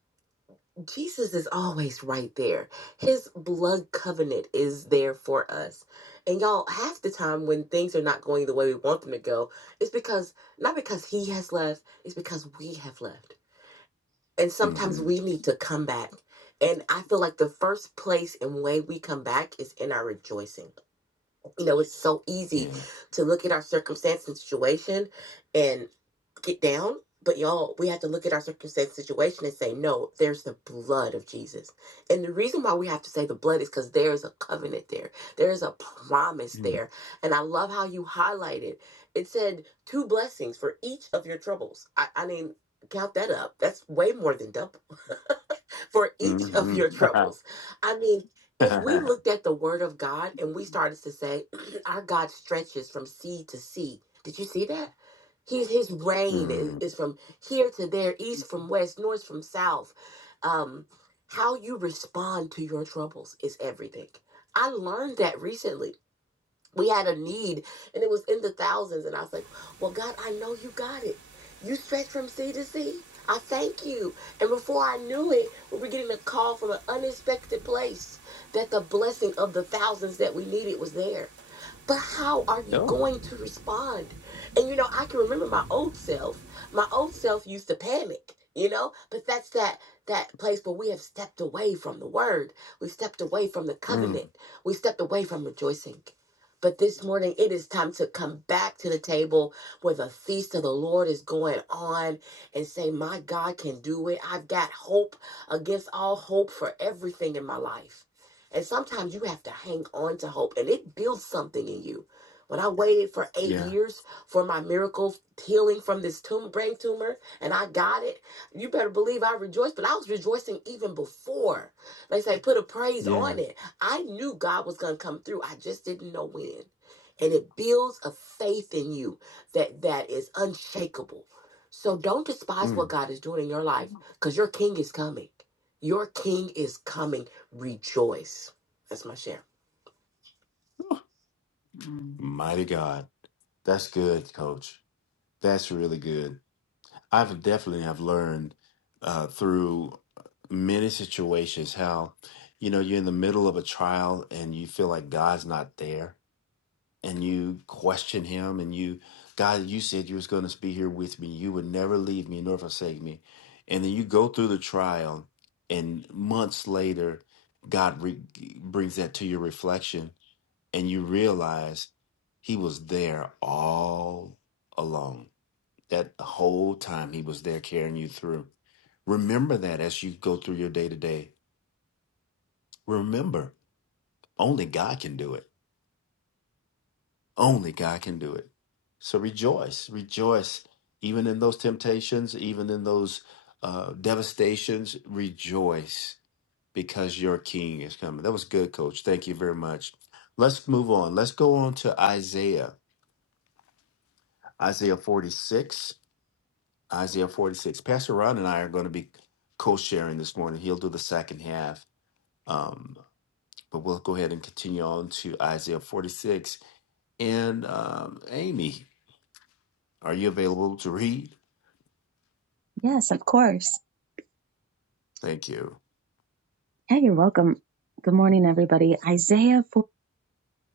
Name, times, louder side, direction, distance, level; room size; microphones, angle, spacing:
voice 1, 0.8-13.2 13.6-13.8 14.4-20.7 21.6-25.8 26.4-27.0 27.3-39.6 39.9-42.5 42.9-44.7 45.0-47.1 47.5-48.2 48.6-54.0 54.2-55.2 55.5-60.8 61.3-64.0 64.5-65.9 66.8-88.2 88.6-96.0 96.6-108.0 108.5-126.6 126.9-131.2 131.7-135.3 135.8-138.5 138.9-139.4, equal, 15° right, 0.9 m, -28 dB
voice 2, 14.6-15.1 22.6-22.8 36.6-36.8 46.2-47.3 48.6-49.1 50.7-50.8 56.3-56.8 58.3-58.4 82.7-82.9 93.9-94.2 113.5-113.7 123.0-123.4 132.6-132.9 133.8-134.0 140.8-141.0 141.7-143.1 143.7-144.8 145.4-146.4 147.1-148.5 149.0-150.0 150.5-156.1 157.0-165.2 165.7-167.2 167.6-170.1 170.7-171.9 172.4-174.3 174.8-175.3 175.9-178.5 179.1-181.3 182.9-183.5 184.4-185.4 187.4-188.5 189.0-190.6 191.0-196.1 196.8-202.7 204.6-205.9 206.9-209.1 209.6-211.8 212.5-212.9 213.7-216.7 217.2-218.8 220.0-221.3 225.2-225.8, left 8 dB, 90° left, 0.3 m, -27 dB
sound 1, 69.3-87.4, right 3 dB, 60° right, 1.1 m, -48 dB
voice 3, 222.8-223.7 226.9-227.6 228.0-229.8, right 6 dB, 45° right, 0.3 m, -20 dB
3.8 x 2.2 x 3.7 m
head